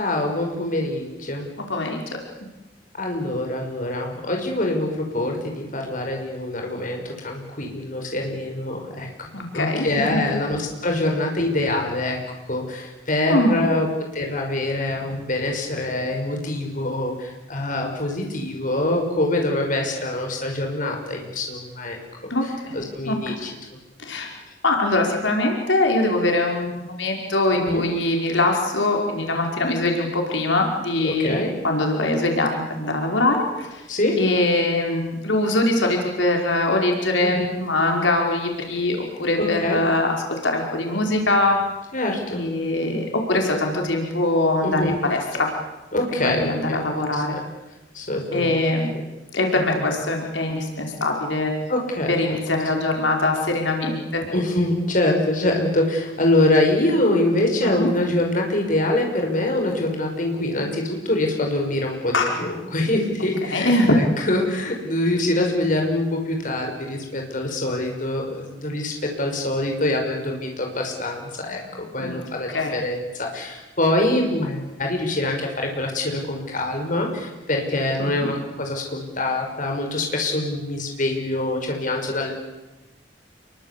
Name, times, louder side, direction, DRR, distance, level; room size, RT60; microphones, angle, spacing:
voice 1, 0.0-1.4 2.9-9.3 9.5-12.2 12.5-13.9 14.1-22.3 22.7-23.5 27.5-27.8 31.0-31.5 33.9-34.2 37.2-37.5 39.4-39.8 41.9-42.5 44.6-45.0 45.9-46.8 47.1-47.4 47.9-48.6 49.5-49.8 51.7-52.2 54.3-71.6 71.9-82.3, left 1 dB, 45° left, 2 dB, 5.7 m, -24 dB
voice 2, 9.3-10.3 13.3-13.6 22.3-22.8 23.1-23.4 24.0-24.3 24.6-31.4 31.6-33.8 34.2-41.6 42.3-45.5 46.1-47.3 48.3-48.9 49.3-51.5 52.1-54.2 57.6-57.9 62.1-62.2 63.5-64.0 72.0-72.2 72.5-72.7 78.0-78.3, left 2 dB, 90° left, 2 dB, 5.0 m, -22 dB
28.5 x 23.5 x 8.4 m, 1.0 s
head